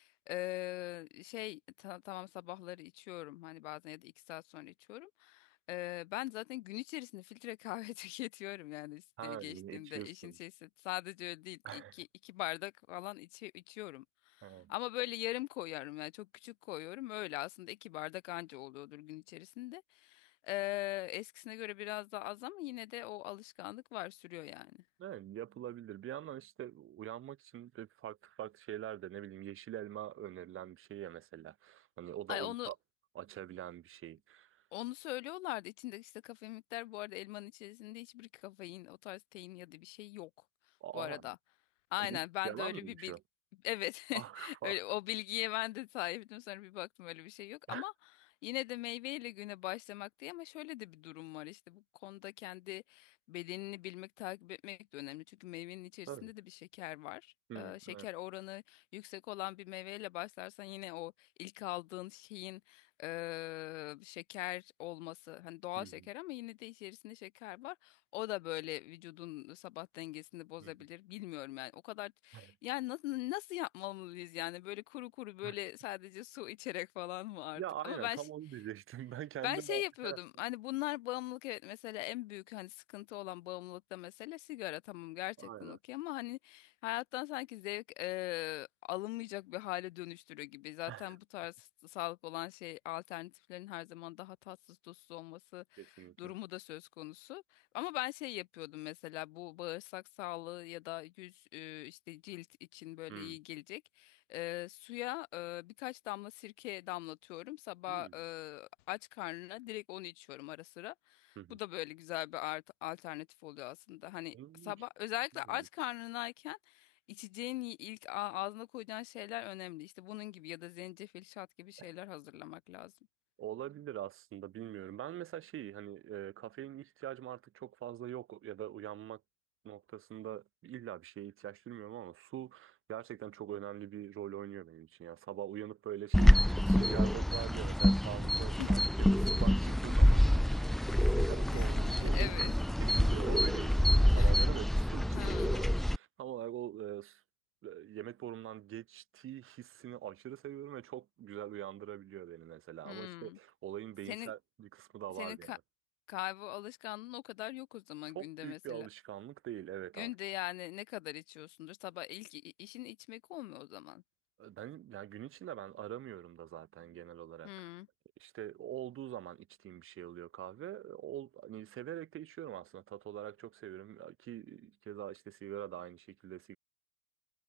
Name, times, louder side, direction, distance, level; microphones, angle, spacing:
voice 1, 0.0-24.8 32.3-32.7 34.7-40.3 40.9-41.4 41.9-43.1 43.6-47.9 48.4-78.2 79.4-102.5 102.7-114.3 114.6-122.9 138.6-138.7 141.5-142.5 144.1-144.3 145.1-145.6 152.8-153.4 154.1-154.3 155.2-155.6 156.1-158.9 160.0-164.0 167.4-167.9, left 18 dB, 80° left, 1.3 m, -42 dB
voice 2, 9.2-10.4 11.6-11.9 14.4-14.7 25.0-32.8 33.1-34.6 40.8-41.2 42.0-42.2 42.4-43.2 44.1-44.8 47.7-47.8 56.1-56.3 57.5-58.1 65.8-65.9 70.6-70.7 72.3-72.5 75.4-75.5 77.6-80.2 85.4-85.8 90.9-91.1 95.8-96.3 103.1-103.4 107.9-108.1 111.4-111.6 114.3-114.7 115.5-115.6 121.8-121.9 123.4-129.2 129.6-142.5 142.8-147.2 147.6-155.5 158.1-160.1 164.4-167.7 168.2-176.6, right 12 dB, 35° right, 3.9 m, -44 dB
sound 1, 136.1-146.0, left 1 dB, ahead, 0.3 m, -27 dB
supercardioid pair, 130°, 36 cm